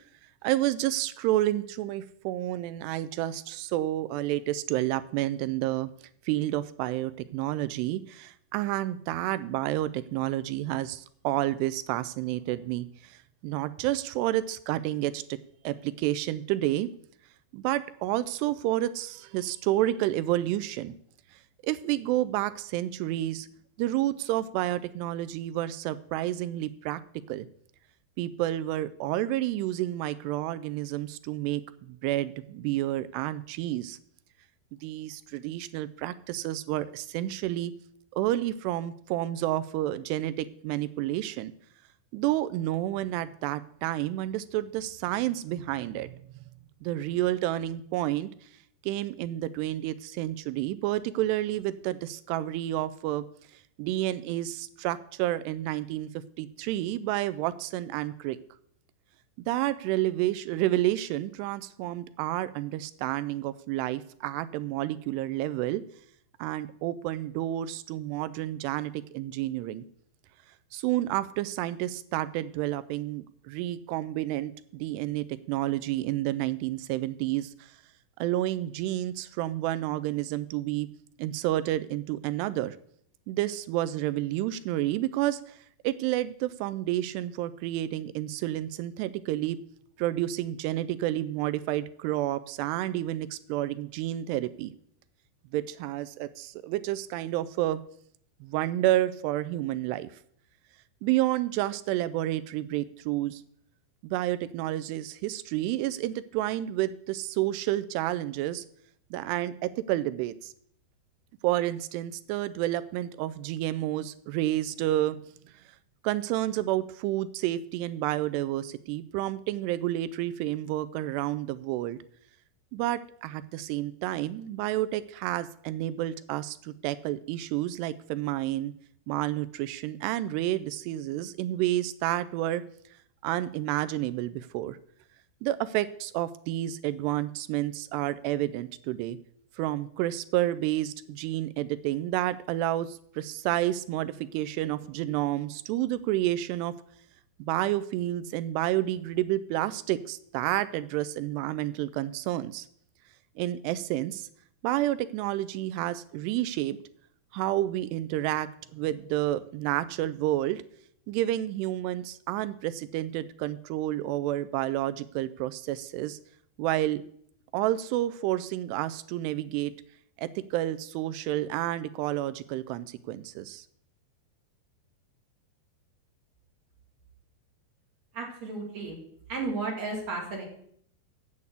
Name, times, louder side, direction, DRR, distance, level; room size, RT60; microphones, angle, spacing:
voice 1, 0.4-5.9 6.3-13.2 13.4-15.4 15.6-16.9 17.5-21.0 21.6-23.5 23.8-27.0 27.3-27.5 28.2-34.0 34.8-37.7 38.1-41.5 42.1-46.2 46.8-48.3 48.8-53.3 53.8-56.1 56.4-58.4 59.5-65.8 66.4-69.8 70.7-77.5 78.2-80.9 81.2-82.8 83.3-85.6 85.8-89.6 90.0-94.7 95.5-97.8 98.4-100.1 101.0-103.4 104.0-108.6 109.1-110.5 111.4-115.2 116.0-122.0 122.7-128.7 129.1-132.6 133.2-134.8 135.4-139.2 139.6-146.7 147.4-152.7 153.4-154.3 154.6-156.8 157.3-160.6 161.1-166.2 166.6-167.0 167.5-169.7 170.2-173.7, right 14 dB, 85° right, 14 dB, 2.7 m, -30 dB
voice 2, 178.1-179.0 179.3-180.5, right 3 dB, 50° right, 0 dB, 3.1 m, -33 dB
8.5 x 7.0 x 8.2 m, 0.65 s
omnidirectional pair, 4.8 m